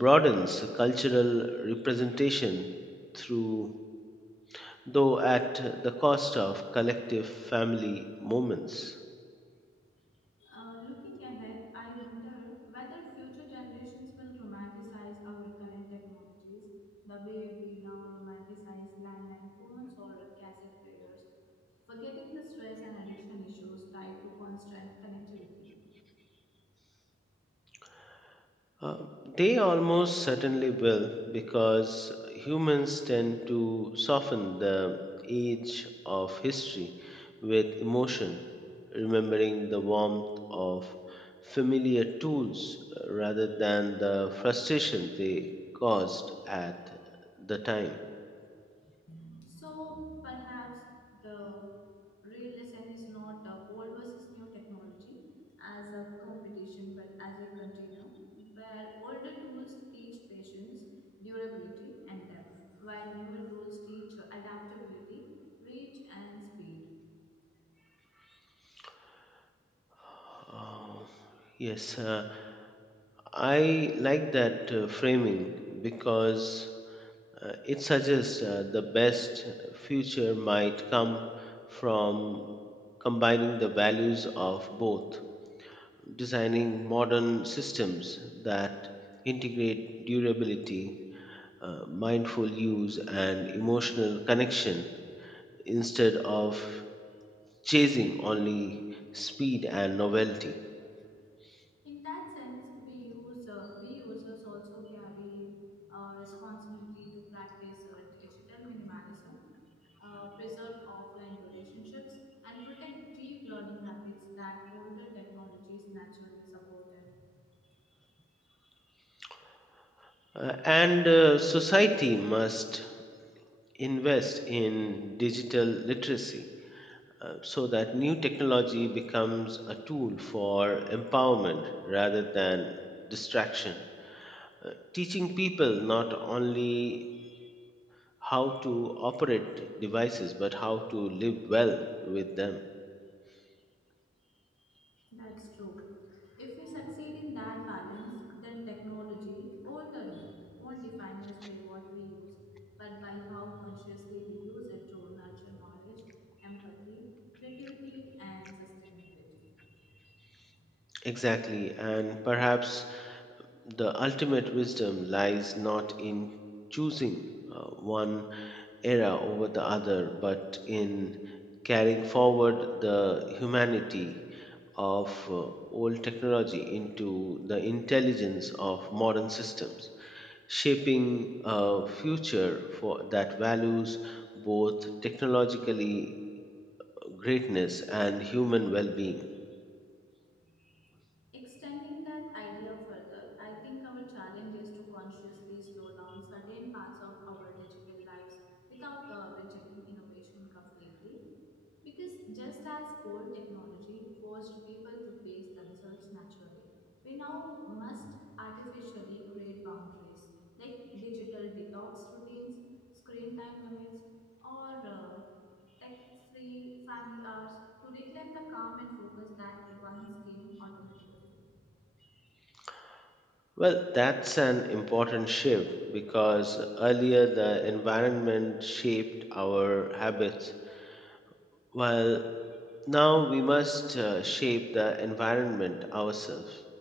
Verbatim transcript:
broadens cultural representation through, though at the cost of collective family moments. Uh, looking ahead, I wonder whether future generations will romanticize our current technologies the way we now romanticize landline phones or cassette players, forgetting the stress and addiction issues tied to constant connectivity. Uh, they almost certainly will because humans tend to soften the edge of history with emotion, remembering the warmth of familiar tools uh, rather than the frustration they caused at the time. So perhaps the real lesson is not uh, old versus new technology as a competition, but as a continuum where older tools teach patience, durability, and depth, while newer tools teach uh, adaptability, reach, and speed. Uh, yes, uh, I like that uh, framing because uh, it suggests uh, the best future might come from combining the values of both, designing modern systems that integrate durability, uh, mindful use, and emotional connection instead of chasing only speed and novelty. In that sense, we use uh, we users also carry a responsibility to practice uh, digital minimalism, uh, preserve offline relationships, and protect deep learning habits that older technologies naturally supported. Uh, and uh, society must invest in digital literacy uh, so that new technology becomes a tool for empowerment rather than distraction, uh, teaching people not only how to operate devices but how to live well with them. That's true. If we succeed in that balance, then technology, old or new, won't define us by what we use, but by how consciously we use it to nurture knowledge, empathy, creativity, and sustainability. Exactly, and perhaps the ultimate wisdom lies not in choosing uh, one era over the other, but in carrying forward the humanity of uh, old technology into the intelligence of modern systems, shaping a future for that values both technologically greatness and human well-being. Extending that idea further, I think our challenge is to consciously slow down certain parts of our digital lives without uh, rejecting innovation completely. Because just as old technology forced people to pace themselves naturally, we now must artificially create boundaries like digital detox routines, screen time limits, or uh, tech free family hours to reclaim the calm and focus that once came automatically. Well, that's an important shift because earlier the environment shaped our habits, while now we must uh, shape the environment ourselves.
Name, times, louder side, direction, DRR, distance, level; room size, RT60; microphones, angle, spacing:
voice 1, 0.0-2.6 3.1-3.7 4.5-8.9 28.0-28.2 28.8-35.0 35.3-38.4 38.9-40.2 40.5-45.5 45.8-46.7 47.4-48.0 70.0-71.1 71.6-72.6 73.3-76.7 77.4-82.4 83.0-85.2 85.6-88.7 89.3-90.9 91.1-94.9 95.2-96.8 97.6-98.8 99.1-100.5 120.3-122.9 123.8-126.4 126.7-132.7 133.1-137.0 138.2-142.6 161.0-163.2 163.7-166.3 166.7-170.4 170.7-171.4 171.6-186.1 187.0-189.2 222.7-223.0 223.6-229.0 229.3-231.2 231.7-232.2 232.9-236.6, equal, ahead, 7 dB, 0.4 m, -29 dB
voice 2, 10.4-16.6 17.0-21.2 21.9-25.8 49.1-51.7 52.2-55.2 55.6-60.8 61.2-62.5 62.8-65.2 65.6-66.8 101.8-105.6 105.9-109.4 110.0-112.2 112.4-117.2 145.1-152.4 152.8-156.1 156.4-157.0 157.3-159.5 191.3-198.4 198.7-201.2 201.8-206.7 207.0-208.1 208.4-210.3 210.6-212.6 213.1-214.0 214.4-215.3 215.8-216.0 216.3-221.4, left 1 dB, 75° left, -1 dB, 2.1 m, -45 dB
15.0 x 5.6 x 7.0 m, 2.2 s
head